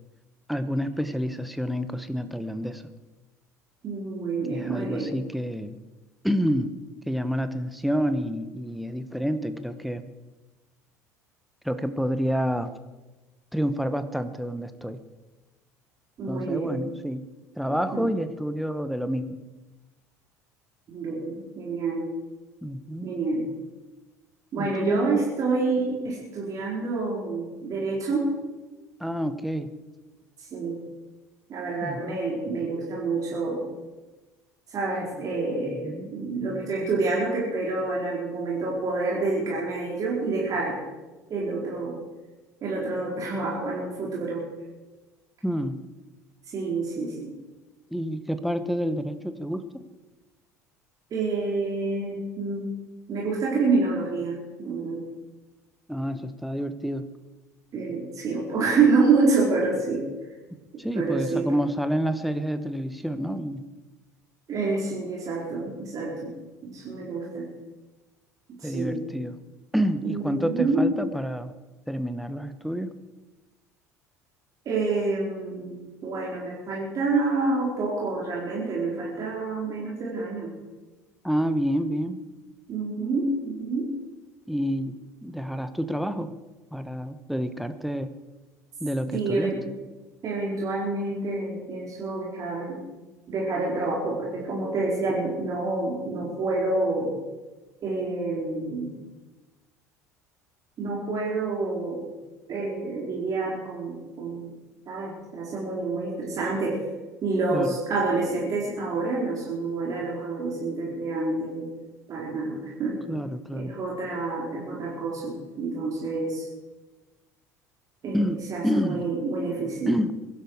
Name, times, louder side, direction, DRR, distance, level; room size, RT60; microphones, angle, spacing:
voice 1, 0.5-2.8 4.5-5.8 6.2-6.7 7.1-10.0 11.6-12.7 13.5-15.0 16.3-17.2 17.6-19.4 22.6-23.1 24.6-25.2 29.0-29.7 31.8-32.2 35.7-36.1 45.4-45.8 47.9-49.6 55.9-57.1 60.8-63.6 68.6-69.3 69.7-71.5 71.9-72.9 81.2-82.2 84.5-86.3 86.7-88.1 88.8-89.5 107.5-107.7 113.1-113.7 118.1-119.0 119.9-120.1, equal, ahead, 10 dB, 1.3 m, -28 dB
voice 2, 3.8-5.1 16.2-16.8 17.9-18.1 20.9-22.1 23.0-23.5 24.5-28.4 30.5-30.8 31.5-33.6 34.7-40.8 41.3-42.0 42.6-44.5 46.5-47.3 51.1-52.7 53.1-55.0 57.7-60.1 60.9-61.5 64.5-66.3 66.6-67.5 68.6-69.0 70.0-70.9 74.6-80.5 82.7-83.9 89.1-89.6 90.2-92.8 93.3-97.1 97.8-98.9 100.8-102.1 102.5-104.5 104.9-106.8 107.2-111.7 112.1-113.0 113.5-116.5 118.0-119.9, right 3 dB, 40° right, -4 dB, 4.6 m, -28 dB
23.0 x 12.0 x 4.9 m, 1.2 s
figure-of-eight pair, 65°, 9 cm